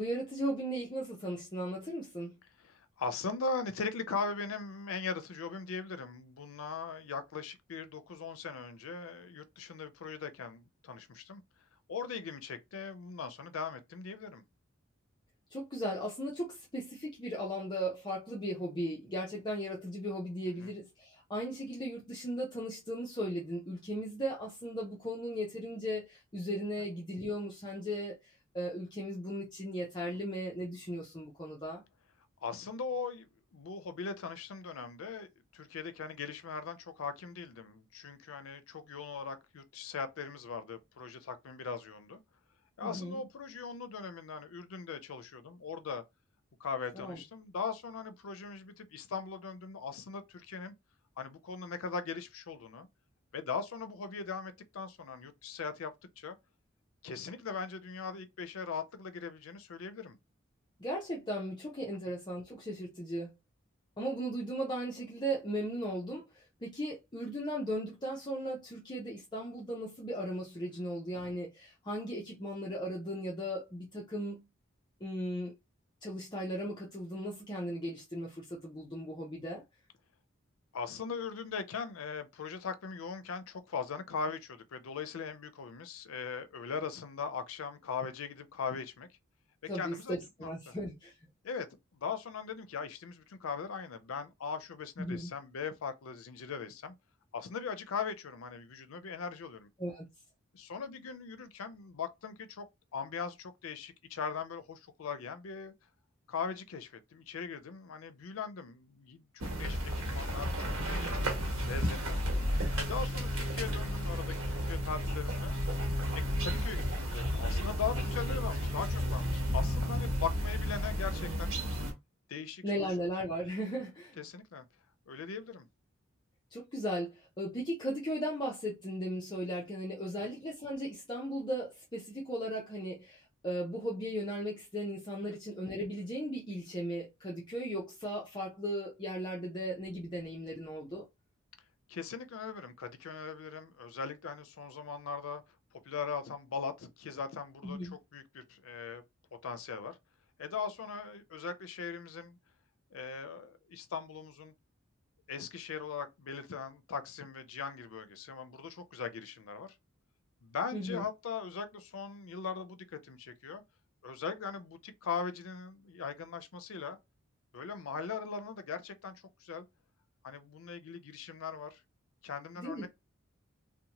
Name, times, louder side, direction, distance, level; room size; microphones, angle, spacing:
voice 1, 0.0-2.3 15.5-31.8 42.8-43.2 47.0-47.2 60.8-63.3 64.0-74.4 75.0-75.5 76.0-79.6 89.7-91.1 95.0-95.3 99.8-100.1 122.6-124.2 126.5-141.1 147.6-147.9 160.7-161.0 172.6-172.9, equal, 20° left, 0.5 m, -37 dB
voice 2, 2.6-11.4 11.9-14.4 20.6-20.7 32.4-42.2 42.8-46.0 46.6-50.7 51.2-52.9 53.3-56.4 57.0-60.2 70.7-70.9 80.7-89.1 89.7-90.8 91.4-91.7 91.9-96.9 97.3-99.7 100.5-102.7 102.9-105.7 106.3-111.1 111.6-112.2 112.7-115.5 116.1-121.6 122.3-122.6 124.2-124.7 125.1-125.7 130.2-130.3 135.3-135.4 141.9-145.4 145.7-147.8 148.1-149.0 149.4-149.9 150.4-152.4 152.9-154.5 155.3-159.8 160.4-163.6 164.0-167.0 167.5-169.6 170.2-171.8 172.2-172.9, left 5 dB, 85° left, 0.5 m, -40 dB
sound 1, 109.4-121.9, equal, 90° right, 1.1 m, -32 dB
2.7 x 2.1 x 2.8 m
head